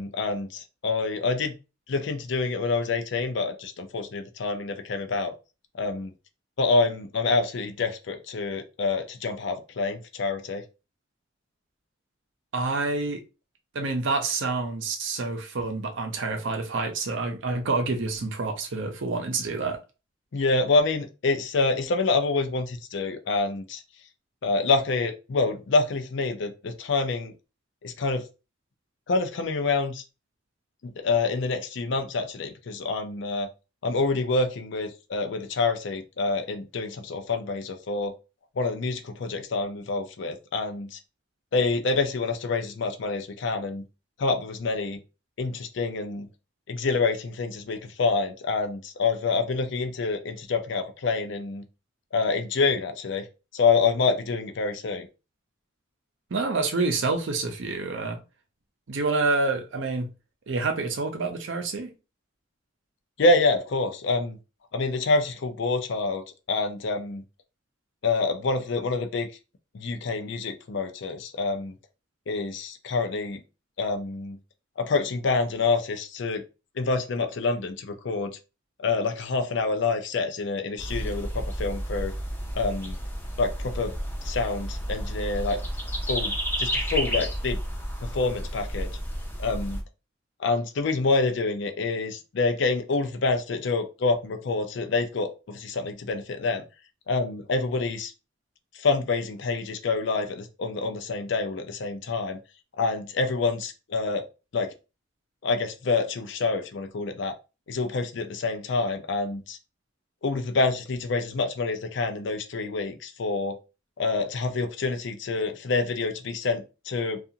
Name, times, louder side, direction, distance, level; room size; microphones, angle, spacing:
voice 1, 0.0-1.5 1.9-5.3 5.8-6.1 6.6-10.6 20.3-23.8 24.4-27.3 27.8-28.2 29.1-30.0 30.8-33.5 33.8-38.1 38.6-41.0 41.5-43.8 44.2-45.0 45.4-46.3 46.7-51.6 52.1-53.3 53.5-55.1 63.2-64.4 64.7-66.2 66.5-67.2 68.0-69.3 69.7-71.7 72.3-73.4 73.8-74.4 74.8-76.4 76.8-78.3 78.8-82.1 82.5-83.0 83.4-83.9 84.2-85.6 86.1-87.6 88.0-88.9 89.4-89.8 90.4-96.6 97.1-98.1 98.7-102.4 102.8-104.2 104.5-104.7 105.4-107.3 107.7-109.6 110.2-113.6 114.0-117.2, left 3 dB, 65° left, 0.5 m, -27 dB
voice 2, 12.5-13.2 13.7-19.8 56.3-58.2 58.9-60.1 60.5-61.9, right 3 dB, 65° right, 0.6 m, -27 dB
sound 1, 80.8-89.8, equal, 10° left, 0.5 m, -31 dB
2.5 x 2.4 x 2.7 m
head